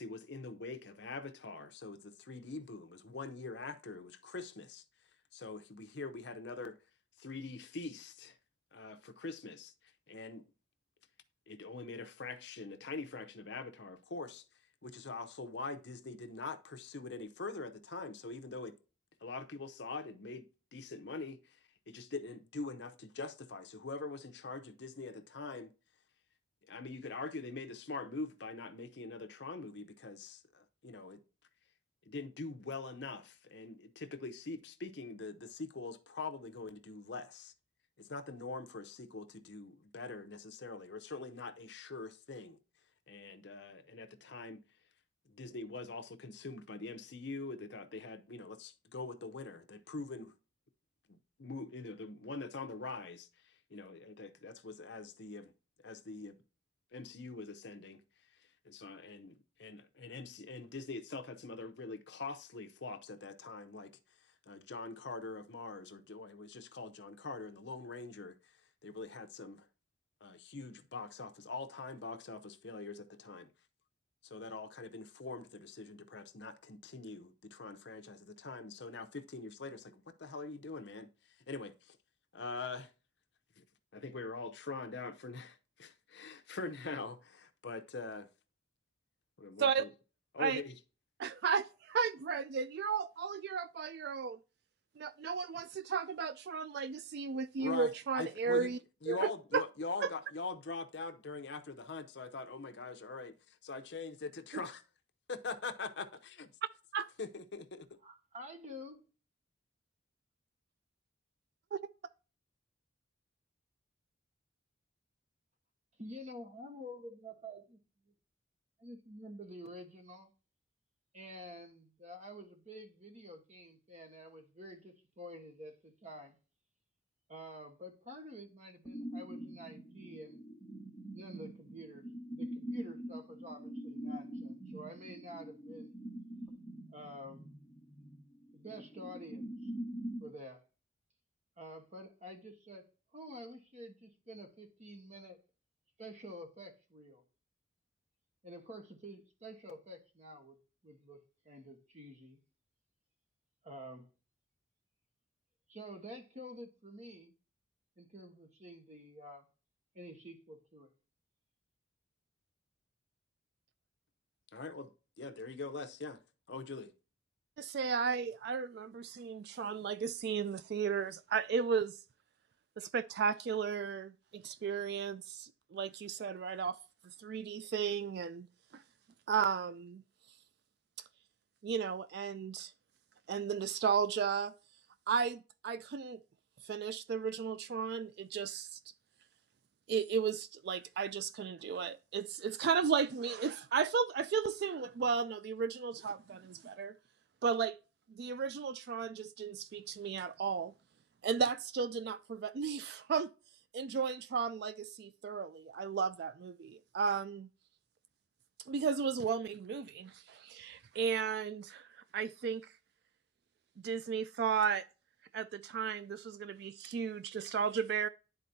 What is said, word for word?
It was in the wake of Avatar, so it was the three D boom. It was one year after, it was Christmas. So he- we here we had another three D feast uh, for Christmas, and it only made a fraction, a tiny fraction of Avatar, of course, which is also why Disney did not pursue it any further at the time. So even though it, a lot of people saw it, it made decent money, it just didn't do enough to justify. So whoever was in charge of Disney at the time, I mean, you could argue they made the smart move by not making another Tron movie because, uh, you know, it, it didn't do well enough. And it, typically se- speaking, the, the sequel is probably going to do less. It's not the norm for a sequel to do better necessarily, or it's certainly not a sure thing. And uh, and at the time, Disney was also consumed by the M C U. They thought they had, you know, let's go with the winner, the proven move, you know, the one that's on the rise. You know, and that that's was as the uh, as the M C U was ascending, and so and and and M C and Disney itself had some other really costly flops at that time, like uh, John Carter of Mars, or oh, it was just called John Carter, and The Lone Ranger. They really had some uh, huge box office, all-time box office failures at the time. So that all kind of informed their decision to perhaps not continue the Tron franchise at the time. So now, fifteen years later, it's like, what the hell are you doing, man? Anyway, uh, I think we were all Troned out for now. for now, but uh so I, oh, I, hey. Hi, hi, Brendan. You're all, all you're up on your own. No, no one wants to talk about Tron Legacy with you, right. Or Tron I, Ares. Well, you, you all, you, you all got, you all dropped out during After the Hunt, so I thought, oh my gosh, all right. So I changed it to Tron. I knew. You know, I'm old enough. I just, I just remember the original, and uh, I was a big video game fan, and I was very disappointed at the time. Uh, but part of it might have been I was in I T, and then the computers, the computer stuff was obviously nonsense. So I may not have been um, the best audience for that. Uh, but I just said, oh, I wish there had just been a fifteen minute special effects reel. And of course, the special effects now would, would look kind of cheesy. Um, so that killed it for me in terms of seeing the uh, any sequel to it. All right, well, yeah, there you go, Les. Yeah. Oh, Julie. To say I, I remember seeing Tron Legacy in the theaters. I, it was a spectacular experience, like you said, right off the three D thing, and um, you know, and and the nostalgia. I I couldn't finish the original Tron. It just it, it was like I just couldn't do it. It's it's kind of like me. It's I feel I feel the same way. Well, no, the original Top Gun is better, but like the original Tron just didn't speak to me at all. And that still did not prevent me from enjoying Tron Legacy thoroughly. I love that movie. Um, because it was a well-made movie. And I think Disney thought at the time this was going to be a huge nostalgia bear.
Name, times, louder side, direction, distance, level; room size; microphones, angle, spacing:
voice 1, 0.0-4.8 5.3-6.8 7.2-8.4 8.7-10.4 11.5-14.5 14.8-18.8 19.2-25.7 26.6-31.2 32.0-37.5 38.0-42.6 43.1-44.6 45.3-50.3 51.1-55.5 55.8-56.4 56.9-69.7 70.2-73.5 74.2-82.0 82.3-82.9 83.6-83.7 83.9-88.3 89.4-89.9 90.3-90.7 97.6-98.7 99.0-104.8 105.3-106.5 107.2-107.9 164.5-166.2 166.5-166.9, left 3 dB, 60° left, 0.7 m, -44 dB
voice 2, 91.2-94.4 95.0-98.8 99.1-99.6 106.9-107.1 111.7-111.8 167.6-172.0 172.8-176.8 177.0-178.5 178.7-178.8 179.3-180.0 181.6-182.7 183.3-184.5 185.1-186.2 186.6-188.8 189.9-196.9 197.4-197.8 198.2-200.7 201.2-203.3 203.7-207.5 208.7-211.9 212.1-212.6 213.8-214.8 215.3-218.1, right 6 dB, 55° right, 0.3 m, -34 dB
voice 3, 108.0-109.0 116.0-117.8 118.8-120.3 121.1-126.4 127.3-130.4 131.1-132.0 132.3-135.9 136.9-137.4 138.5-139.7 140.2-140.6 141.6-142.8 143.1-145.4 146.0-147.2 148.4-150.6 150.8-151.2 151.4-152.4 153.6-154.1 155.7-157.3 158.0-159.5 159.9-160.9, equal, 35° right, 1.3 m, -49 dB
addsynth stereo flange, 128.8-140.3, right 1 dB, 10° left, 1.3 m, -44 dB
10.5 x 4.2 x 2.7 m
head